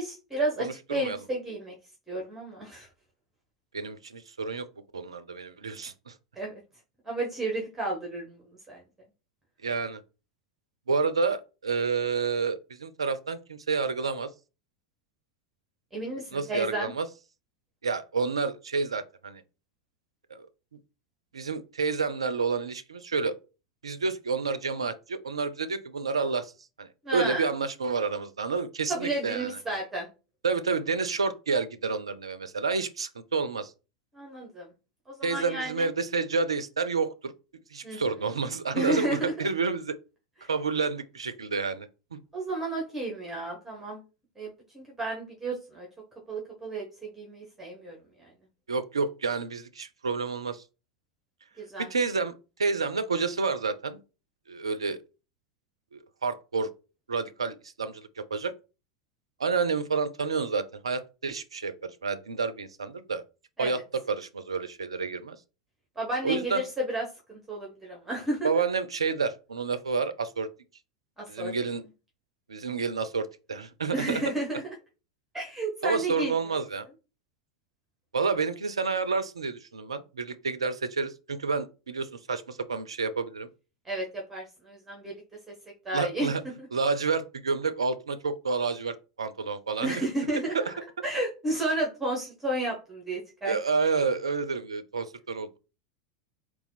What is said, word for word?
Biraz açık bir elbise Konuşturmayalım. giymek istiyorum ama. Benim için hiç sorun yok bu konularda, beni biliyorsun. Evet. Ama çevrili kaldırırım bunu sence. Yani bu arada eee, bizim taraftan kimse yargılamaz. Emin misin Nasıl teyzen? yargılamaz? Ya onlar şey zaten hani e, bizim teyzemlerle olan ilişkimiz şöyle. Biz diyoruz ki onlar cemaatçi. Onlar bize diyor ki bunlar Allahsız. Hani öyle bir Ha, anlaşma var aramızda, anladın mı? kabul Kesinlikle edilmiş yani. zaten. Tabii tabii, deniz şort giyer gider onların eve mesela. Hiçbir sıkıntı olmaz. Anladım. O zaman Teyzem bizim yani evde seccade ister, yoktur. hı Hiçbir sorun hı. olmaz. Anladın mı? Birbirimizi kabullendik bir şekilde yani. O zaman okeyim ya, tamam. E, çünkü ben biliyorsun öyle çok kapalı kapalı elbise giymeyi sevmiyorum yani. Yok yok, yani bizlik hiçbir problem olmaz. Bir Güzel. teyzem, teyzemle kocası var zaten. Ee, Öyle e, hardcore, radikal İslamcılık yapacak. Anneannemi falan tanıyorsun zaten. Hayatta hiçbir şey karışmaz. Yani dindar bir insandır da hayatta Evet. karışmaz, öyle şeylere girmez. O Babaannen yüzden gelirse biraz sıkıntı olabilir ama. babaannem şey der. Onun lafı var. Asortik. Bizim Asortik mi? gelin bizim gelin asortik der. Ama Sen ne sorun giymeyi olmaz ya. istersin? Valla benimkini sen ayarlarsın diye düşündüm ben. Birlikte gider seçeriz. Çünkü ben biliyorsun saçma sapan bir şey yapabilirim. Evet yaparsın. O yüzden birlikte seçsek daha La, iyi. la- lacivert bir gömlek, altına çok daha lacivert bir pantolon falan. Sonra tonsil ton yaptım diye E, çıkarsın. Aynen öyle derim. E, Tonsürten oldum.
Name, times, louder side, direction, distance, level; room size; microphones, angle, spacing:
voice 1, 0.0-1.7 2.1-2.9 6.3-6.6 7.0-8.8 15.9-16.9 27.0-27.5 28.9-30.1 34.1-34.7 35.1-35.9 37.8-38.0 38.7-39.5 40.4-40.5 42.3-44.0 44.4-45.9 46.3-48.0 51.6-51.9 63.6-63.8 65.9-68.5 71.2-71.5 73.9-74.7 75.3-76.5 83.8-85.2 85.8-86.3 86.6-86.7 89.8-90.5 91.0-93.6, right 1 dB, 10° right, 1.4 m, -32 dB
voice 2, 0.6-1.2 3.7-4.7 4.9-6.2 9.6-10.0 10.9-14.3 16.3-17.1 17.8-19.4 20.3-20.5 21.3-23.4 23.8-26.5 26.8-29.5 30.4-33.7 35.2-37.3 37.7-39.9 40.5-42.2 48.7-50.6 51.8-52.3 52.6-54.0 54.5-55.0 55.9-56.7 57.1-58.5 59.4-63.2 63.6-65.4 66.2-66.7 68.4-70.5 71.3-71.8 72.5-74.2 75.8-76.9 78.1-83.5 85.9-86.4 86.7-90.0 90.5-90.7 93.5-95.6, right 4 dB, 80° right, 0.4 m, -29 dB
4.0 x 2.4 x 4.0 m
figure-of-eight pair, 85°, 3 cm